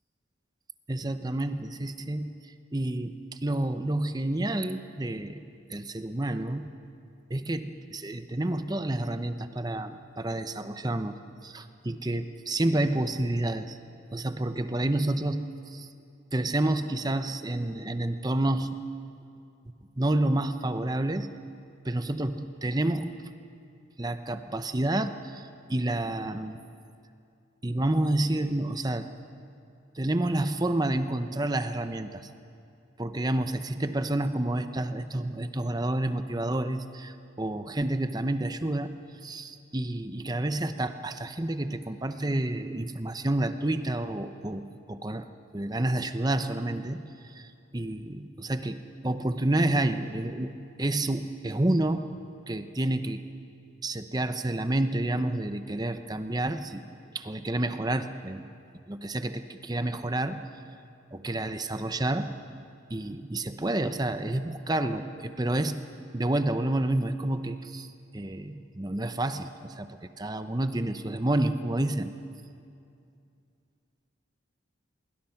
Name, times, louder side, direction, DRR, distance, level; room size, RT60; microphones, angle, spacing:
voice 1, 0.9-2.3 2.7-3.1 3.4-5.4 5.7-6.7 7.3-11.1 11.4-13.8 14.1-15.9 16.3-18.8 20.0-21.3 21.8-23.1 24.0-26.6 27.6-29.1 29.9-32.2 33.0-45.3 45.5-52.1 52.5-53.3 53.8-56.8 57.1-58.4 58.9-60.4 61.1-62.3 62.9-65.8 66.1-67.9 68.1-72.1, right 1 dB, 20° right, 9 dB, 0.8 m, -29 dB
25.0 x 22.5 x 5.8 m, 2.5 s
head